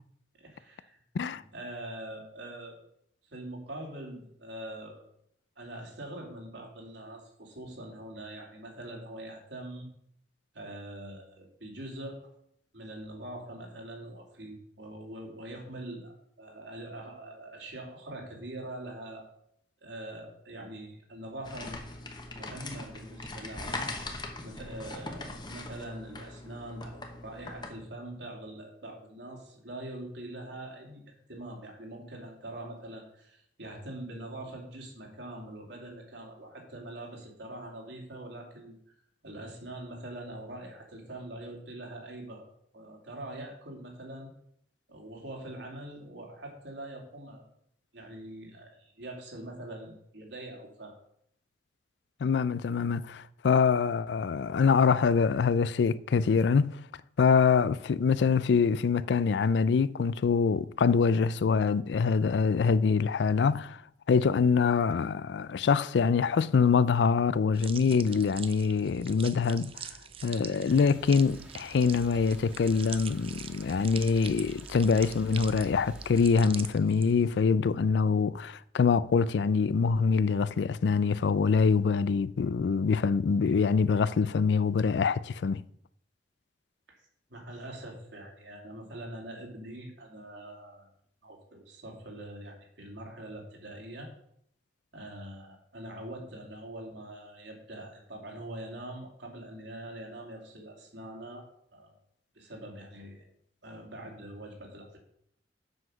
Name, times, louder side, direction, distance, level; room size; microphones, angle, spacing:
voice 1, 0.4-1.0 1.5-2.8 3.2-5.0 5.6-9.9 10.5-12.2 12.7-19.3 19.8-21.8 22.3-23.8 24.4-38.7 39.2-42.5 42.7-44.3 44.9-47.4 47.9-51.0 86.9-87.0 87.3-90.9 91.2-94.1 94.9-101.5 101.7-101.9 102.3-103.3 103.6-105.0, right 1 dB, 75° right, 2.5 m, -43 dB
sound 1, 21.4-27.7, left 2 dB, 25° left, 1.0 m, -41 dB
voice 2, 52.2-56.8 57.2-63.8 64.1-69.7 70.2-85.6, left 5 dB, 70° left, 0.4 m, -25 dB
sound 2, 67.5-77.4, right 8 dB, 30° right, 0.4 m, -45 dB
sound 3, 70.7-76.3, right 1 dB, 5° right, 1.5 m, -49 dB
7.8 x 5.8 x 6.1 m
head